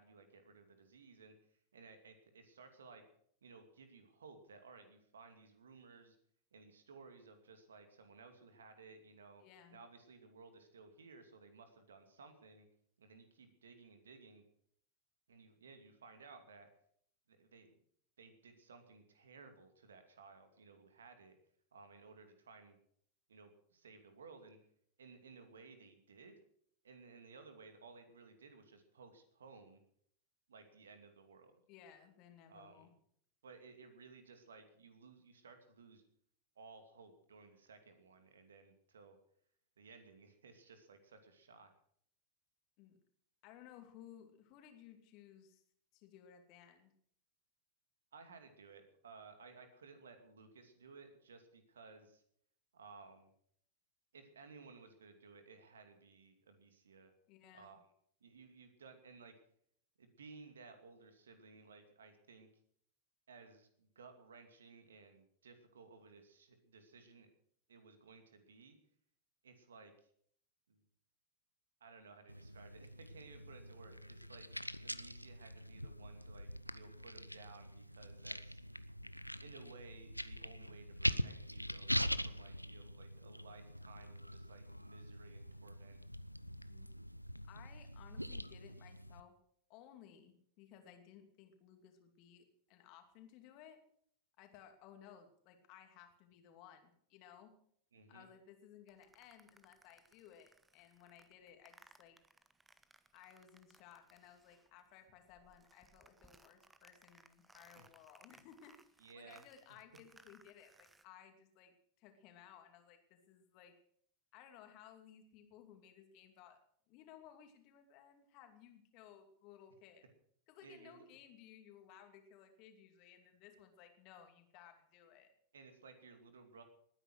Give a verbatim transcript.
you like get rid of the disease, and and it, it, it starts to like you know give you hope that all right, you find these rumors and these stories of just like someone else who had it, you know. Yeah. Now obviously the world is still here, so they must have done something, and then you keep digging and digging, and you yeah you find out that th- they they did something terrible to that child, you know, who had it, um, in order to try and, you know, save the world. And in in a way they did, and in the other way, all they really did was just postpone like the end of the world. Yeah, the Um, inevitable. but it, it really just like you lose, you start to lose all hope during the second one, and then till the ending, it's just like such a shock. Mm, I don't know who who did you choose to do it at the end? I had to do it. Uh, I I couldn't let Lucas do it just because. Um, if anyone was gonna do it, it had to be Amicia. Yeah. Um, you, you you've done, and like being that older sibling, like I think as gut wrenching and difficult of a dec- decision it was going to be, it's like I don't know how to describe it. I can't even put it into words. It's like Amicia had to be the one to like you know put him down because that's in a way the only way to protect Hugo, you know, from like you know like a lifetime of just like misery and torment. I honestly did it myself only because I didn't think Lucas would be an option to do it. I thought, oh no, like I have to be the one, you know? I was Hmm. like, this isn't gonna end unless I do it. And when I did it, I just like I was in shock, and I was like, after I pressed that button, I felt like the worst person in the entire world. Like I Yeah. feel like I physically did it. Like I just like took him out, and I was like, this is like I don't know how these people who made this game thought, you know what we should do at the end? Have you kill the little kid? Because like in no It, game do you you allowed to kill a kid usually, and then this one's like, no, you gotta do it. and it's like your little brother.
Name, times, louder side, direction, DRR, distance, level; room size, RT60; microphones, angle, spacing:
voice 1, 0.0-3.0 3.4-6.2 6.5-9.4 9.7-12.7 13.0-14.4 15.3-16.7 17.3-17.7 18.2-21.4 21.7-22.8 23.3-24.6 25.0-26.4 26.8-29.8 30.5-31.5 32.5-32.9 33.4-36.0 36.6-39.2 39.8-41.7 48.1-52.2 52.7-53.3 54.1-57.1 57.5-57.9 58.2-59.3 60.0-62.5 63.3-67.3 67.7-68.8 69.4-70.1 70.7-70.8 71.8-74.5 74.8-76.5 76.7-78.6 79.4-86.0 97.9-98.3 107.7-107.9 109.0-109.4 120.6-121.1 125.5-126.6, right 4 dB, 65° right, 7 dB, 2.5 m, -58 dB
voice 2, 9.4-9.8 31.7-32.9 42.8-43.0 43.4-45.6 45.9-46.9 57.3-57.8 86.7-86.9 87.4-89.3 89.7-93.8 94.4-97.5 98.1-102.2 103.1-113.7 114.3-116.6 116.9-120.0 120.5-125.3, left 9 dB, 40° left, 6 dB, 2.6 m, -59 dB
sound 1, 72.3-89.2, equal, 90° left, 0.5 m, -43 dB
sound 2, 98.9-104.9 105.2-111.1, right 3 dB, 10° right, 1.0 m, -66 dB
20.0 x 9.8 x 6.3 m, 0.64 s
figure-of-eight pair, 90°, 0 cm